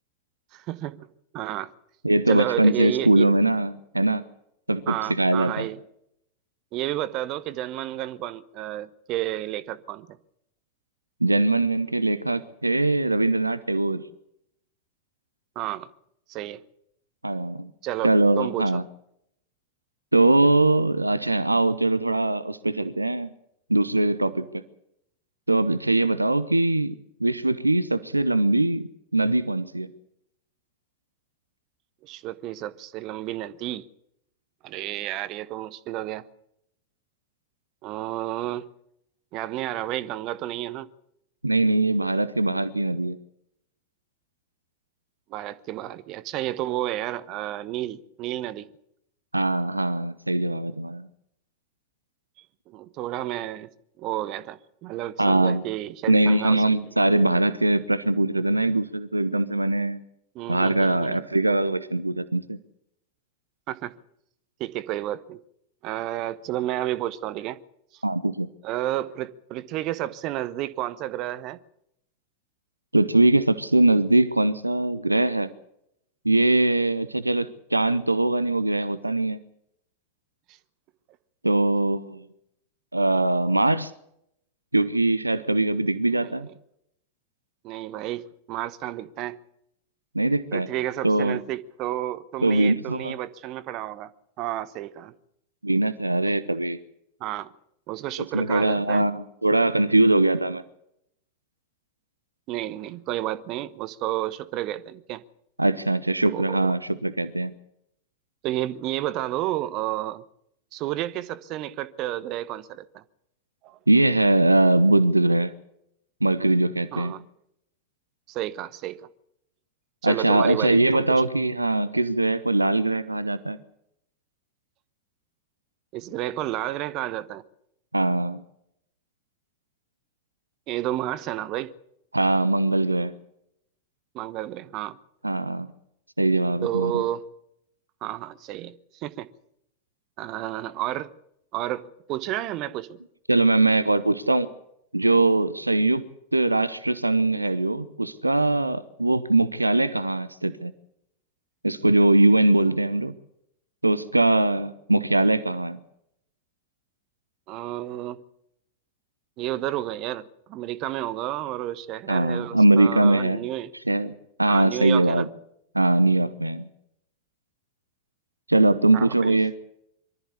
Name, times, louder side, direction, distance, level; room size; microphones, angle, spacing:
voice 1, 0.5-1.1 1.3-1.7 2.3-3.3 4.9-5.8 6.7-10.2 15.5-15.9 16.3-16.6 17.8-18.7 32.0-33.8 34.6-36.2 37.8-38.7 39.3-40.9 45.3-48.7 52.7-53.7 54.0-56.6 60.3-61.2 63.7-64.0 64.6-65.4 65.8-67.6 68.6-71.6 86.1-86.4 87.6-89.4 90.5-94.1 94.4-95.1 97.2-97.5 97.9-99.1 102.5-105.2 106.2-106.7 108.4-110.2 110.7-113.0 113.6-113.8 116.9-117.2 118.3-119.1 120.0-121.2 125.9-127.4 130.7-131.7 134.1-135.0 136.6-137.2 138.0-139.3 140.2-141.1 141.5-143.0 157.5-158.2 159.4-163.7 164.5-165.3 168.9-169.4, right 14 dB, 40° right, 1.1 m, -31 dB
voice 2, 2.0-4.2 4.7-5.7 11.2-14.0 17.2-17.7 18.0-18.8 20.1-23.3 23.7-24.6 25.5-29.9 41.4-43.2 49.3-51.1 55.2-55.6 56.1-60.0 60.5-62.6 68.0-68.5 72.9-75.5 76.2-79.4 81.4-82.2 82.9-83.9 84.7-86.5 90.1-90.7 91.0-91.4 92.4-93.2 95.6-96.8 98.3-100.6 105.6-107.5 113.9-115.5 116.2-117.2 120.0-123.6 127.9-128.4 132.1-133.1 135.2-135.7 136.2-137.0 143.3-144.5 144.9-150.7 151.6-153.1 153.8-155.8 162.1-163.4 163.9-164.1 164.4-165.3 165.7-166.7 168.5-169.5, right 2 dB, 85° right, 0.9 m, -21 dB
23.5 x 13.5 x 8.3 m
figure-of-eight pair, 90°, 0 cm